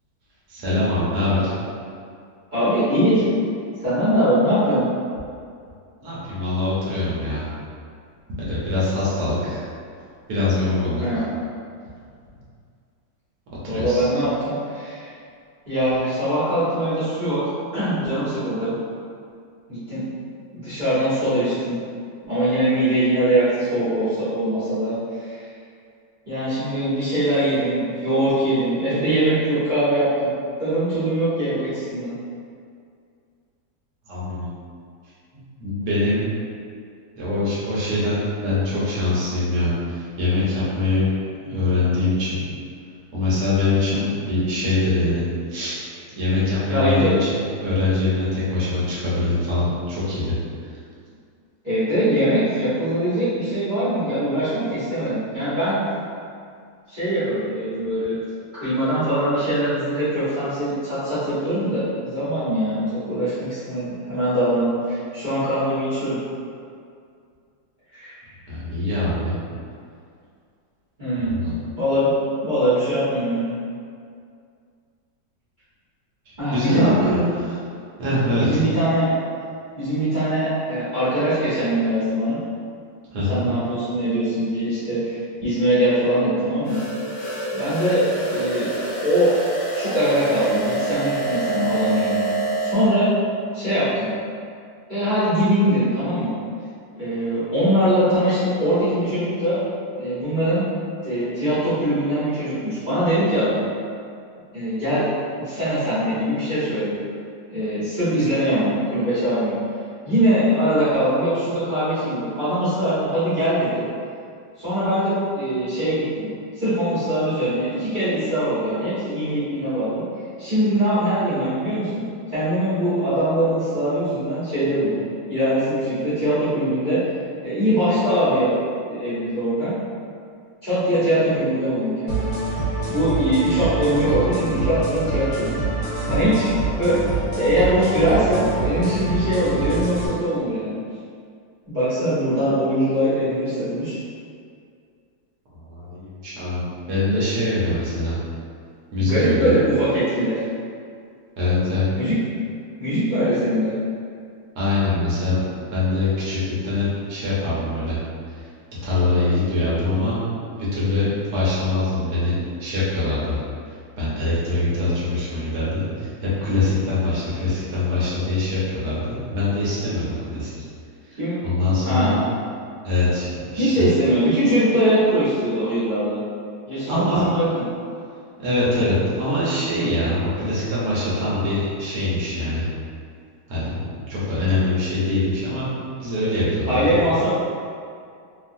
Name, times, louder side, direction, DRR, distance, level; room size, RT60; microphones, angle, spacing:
voice 1, 0.5-1.5 6.0-7.5 8.4-9.7 10.3-11.3 13.6-14.1 34.1-34.5 35.3-36.2 37.2-41.1 41.4-42.4 43.1-45.2 45.5-45.8 46.1-50.3 68.5-69.4 71.2-71.5 76.5-77.6 78.0-78.6 83.1-83.4 145.5-148.2 148.9-149.5 151.4-151.8 154.5-155.4 155.7-158.0 158.8-163.4 164.0-170.5 171.4-172.2 172.8-173.9 176.9-177.3 178.4-182.7 183.5-185.7 186.0-187.0, left 2 dB, 70° right, -8 dB, 1.3 m, -23 dB
voice 2, 2.5-3.3 3.8-4.9 11.0-11.2 13.6-15.1 15.7-17.4 17.7-18.7 19.7-20.0 20.5-21.8 22.2-25.4 26.3-32.1 46.7-47.1 51.6-55.8 56.9-58.2 58.5-66.2 67.9-68.1 71.0-71.3 71.7-72.1 72.4-73.5 76.4-76.9 78.3-79.1 79.8-82.4 83.3-86.8 87.5-88.7 89.0-89.4 89.7-93.1 93.5-94.1 94.9-96.4 96.9-99.6 100.0-100.7 101.0-103.6 104.5-107.0 107.5-109.6 110.0-113.9 114.6-116.3 116.5-120.0 120.4-122.0 122.3-127.0 127.4-128.6 128.9-129.7 130.6-132.6 132.9-135.6 136.1-136.5 136.8-137.0 137.4-140.8 141.7-144.0 149.0-150.4 151.9-152.2 152.8-153.7 171.2-171.3 171.8-172.2 173.6-176.2 176.7-177.6 186.7-187.3, right 1 dB, 30° right, -15 dB, 1.1 m, -22 dB
sound 1, 86.6-92.9, right 1 dB, 80° left, 1.3 m, -27 dB
sound 2, 132.1-140.1, right 3 dB, 50° left, 1.2 m, -26 dB
3.1 x 2.4 x 2.6 m, 2.3 s
omnidirectional pair, 2.0 m